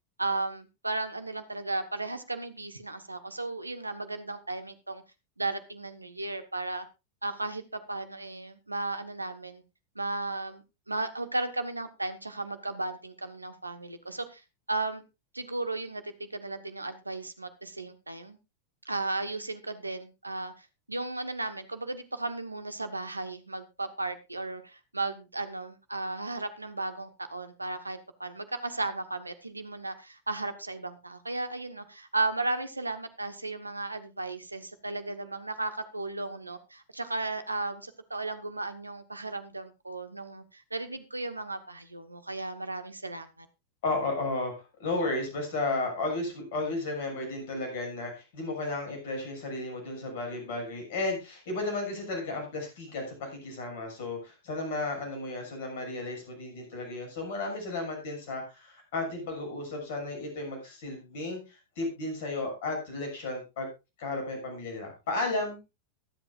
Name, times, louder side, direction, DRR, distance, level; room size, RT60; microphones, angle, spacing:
voice 1, 0.2-5.0 5.4-6.8 7.2-9.6 9.9-14.4 14.7-15.0 15.3-18.4 18.8-43.5, right 2 dB, 80° right, 10 dB, 1.2 m, -35 dB
voice 2, 43.8-44.5 44.8-63.7 64.0-65.6, left 2 dB, 50° left, 2 dB, 6.6 m, -33 dB
23.0 x 7.9 x 2.5 m, 0.26 s
figure-of-eight pair, 90°, 0 cm